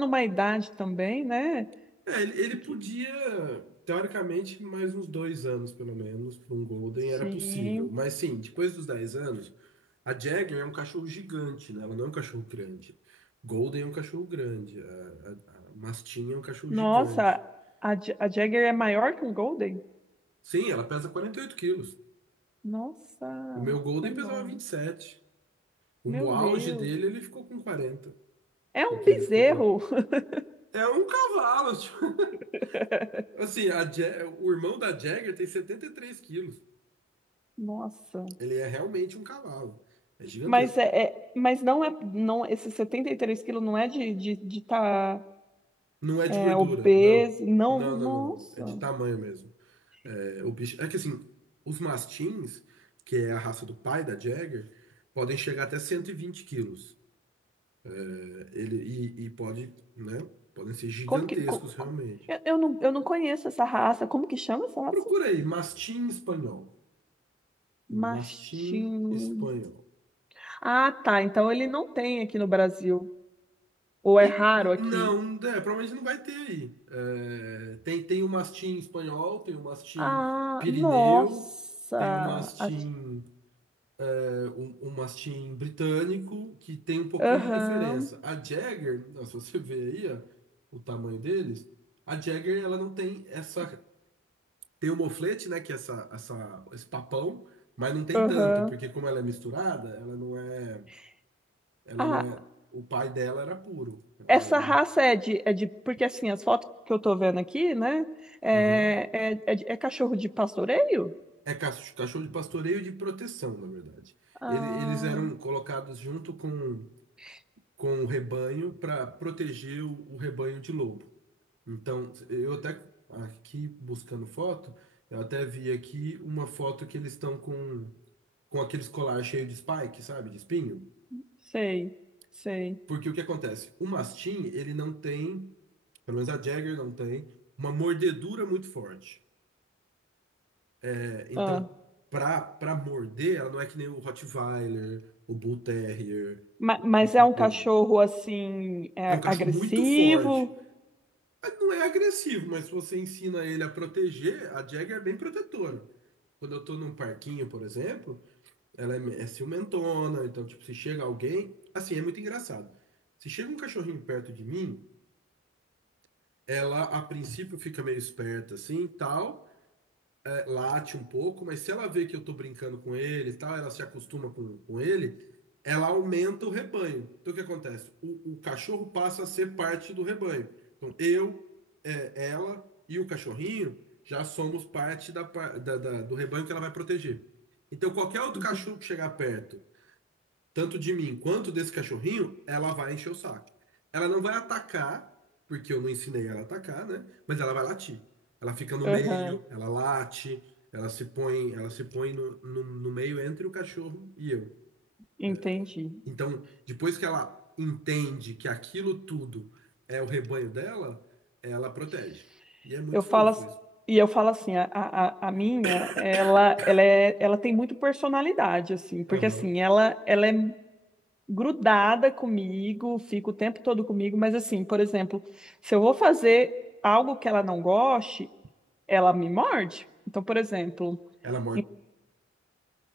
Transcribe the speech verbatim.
Numa idade também, né? É, ele, ele podia, teoricamente, mais uns dois anos, pelo menos, para um Golden era possível. Sim. Mas sim, depois dos dez anos, a Jagger é um cachorro gigante, né? Ela não é um cachorro grande. Golden é um cachorro grande. A, a, a Mastim é um cachorro Nossa, gigante. a, Ja- a Jagger é maior que um Golden? Sim, ela pesa quarenta e oito quilos. Nossa, O meu Golden pesava enorme. vinte e sete. No Meu auge Deus. dele, ele ficou com quarenta. É um Porque ele ficou com... bezerro. É um cavalo, tipo. Assim, a Ja- o irmão da Jagger tem setenta e três quilos. Nossa. Ele é realmente um cavalo. É Mas, gigantesco. é, é- mas não é. Não, esse setenta e três quilos não é de estar de, de tá, Não é de é, gordura, não. obeso. Não, Não, não, não. É de nossa. tamanho mesmo. É, o bicho... é que assim, os mastins, que é a raça do pai da Jagger, podem chegar até cento e vinte quilos. É, ele, e, e pode, né? Podem ser Como que. gigantescos, co- realmente. eu, eu não, eu não conheço essa raça. Como que chama essa raça? Procura aí, mastim espanhol. Mastim Mastim. espanhol. Ah, tá. Então ele não tem aqui no Brasil. Ou é E- raro aqui? Não, é, provavelmente não vai ter aí. É, tem, tem o mastim espanhol, tem o mastim Ah, pirineu, tem o nossa. Ach- mastim, é, um, um mastim britânico, que tem um pouquinho de Aham. diferença. A Jagger, ó, se você ver aí, ó, o tamanho deles, a Jagger ela não tem essa. Tem o moflete, né, que é essa, essa, esse papão, mas não tem tanto, Aham. porque como ela é misturada, ela não é. Ela não é. Ah, O pai dela era puro. Ela essa não. raça é de, é de. Porque assim, as fotos que eu tô vendo aqui, né? Aham. É, é, é, de- é cachorro de pastoreio? É cach- cachorro de pastoreio e de proteção, na verdade. Ele- Eles Ah, eram colocados junto com, com o rebanho para proteger o, o rebanho de lobo. Então, eu até aqui buscando foto, eu até vi aqui uma foto que eles estão com, com aqueles colar cheio de spike, sabe? De espinho. sei, sei. Porque o que acontece? O mastim, ele não tem, pelo menos a Jagger não tem, uma mordedura muito forte. É, então, Ah. pra, pra morder, ela não é que nem o Rottweiler, o Bull Terrier, Ma- o Mas é um Pitbull. cachorro assim, É um é, cachorro muito forte. agressivo? Mas não é agressivo, mas se você ensina ele a proteger, a Jagger é bem protetora. Quando eu tô num parquinho, por exemplo, ela é, é ciumentona, então, tipo, se chega alguém. Assim, é muito engraçado. Se chega um cachorrinho perto de mim, ela a princípio fica meio esperta assim, tal, é, late um pouco, mas se ela vê que eu tô brincando com ele e tal, ela se acostuma com, com ele, ela aumenta o rebanho. Então o que acontece? O, o cachorro passa a ser parte do rebanho. Então eu, é, ela e o cachorrinho já somos parte da, pa- da- da- do rebanho que ela vai proteger. Então qualquer outro cachorro que chegar perto, tanto de mim quanto desse cachorrinho, ela vai encher o saco. Ela não vai atacar, porque eu não ensinei ela a atacar, né? Mas ela vai latir. Ela fica no Aham. meio, ela late, ela se põe, ela se põe no, no, no meio entre o cachorro e eu. Entendi. Então, depois que ela entende que aquilo tudo é o rebanho dela, ela protege. E é Eu muito falo, fofo ass- isso. e eu falo assim, a, a, a minha, ela, ela, é, ela tem muito personalidade, assim, porque Aham. assim, ela, ela é grudada comigo, fica o tempo todo comigo, mas assim, por exemplo, se eu vou fazer algo que ela não goste, ela me morde. Então, por exemplo, Ela morde.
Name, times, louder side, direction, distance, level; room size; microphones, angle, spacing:
voice 1, 0.0-1.6 7.2-7.9 16.7-17.4 17.8-19.8 22.6-22.9 23.2-23.7 24.0-24.5 26.1-26.8 28.7-30.4 32.7-33.2 37.6-38.3 40.5-41.1 41.4-45.2 46.3-48.9 61.1-61.6 62.3-64.9 67.9-68.4 68.7-69.5 70.4-73.1 74.0-75.1 80.0-81.3 81.9-82.7 87.2-88.1 98.1-98.7 102.0-102.2 104.3-108.0 108.4-111.1 114.4-115.3 117.2-117.4 131.1-131.2 131.5-131.9 132.4-132.8 141.4-141.7 146.6-150.5 188.3-188.4 198.8-199.3 205.2-206.0 212.9-213.3 213.9-220.6 221.3-226.5 226.8-228.3 228.9-229.8 230.1-231.0 231.5-231.6, equal, 5° right, 0.8 m, -25 dB
voice 2, 2.1-9.5 10.1-12.9 13.4-17.2 20.5-21.9 23.5-25.1 26.0-28.1 28.9-29.6 30.7-32.4 33.3-36.6 38.4-39.8 40.2-40.7 46.0-47.2 47.7-49.5 50.0-51.3 51.7-52.6 53.1-54.7 55.2-56.9 57.8-62.3 64.9-66.7 67.9-69.8 74.2-80.3 80.6-81.5 82.0-83.3 84.0-90.3 90.7-91.7 92.1-93.8 94.8-97.5 97.8-100.9 101.9-102.4 102.7-104.7 108.5-108.9 111.5-114.1 114.5-116.9 117.8-121.1 121.7-122.8 123.1-124.8 125.1-127.9 128.5-130.9 132.9-135.5 136.1-137.3 137.6-139.2 140.8-141.7 142.1-146.4 146.8-146.9 147.4-147.5 149.1-150.4 151.4-155.9 156.4-158.2 158.8-162.7 163.2-164.9 166.5-169.4 170.2-175.2 175.6-180.5 180.8-181.4 181.8-183.8 184.1-187.2 187.7-189.6 190.6-193.4 193.9-195.1 195.5-198.0 198.4-200.4 200.7-204.5 205.3-205.7 206.1-209.5 209.9-211.0 211.4-212.2 212.6-213.5 215.4-216.8 219.1-219.5 231.2-231.6, right 3 dB, 75° right, 0.8 m, -32 dB
24.0 x 22.5 x 7.8 m
head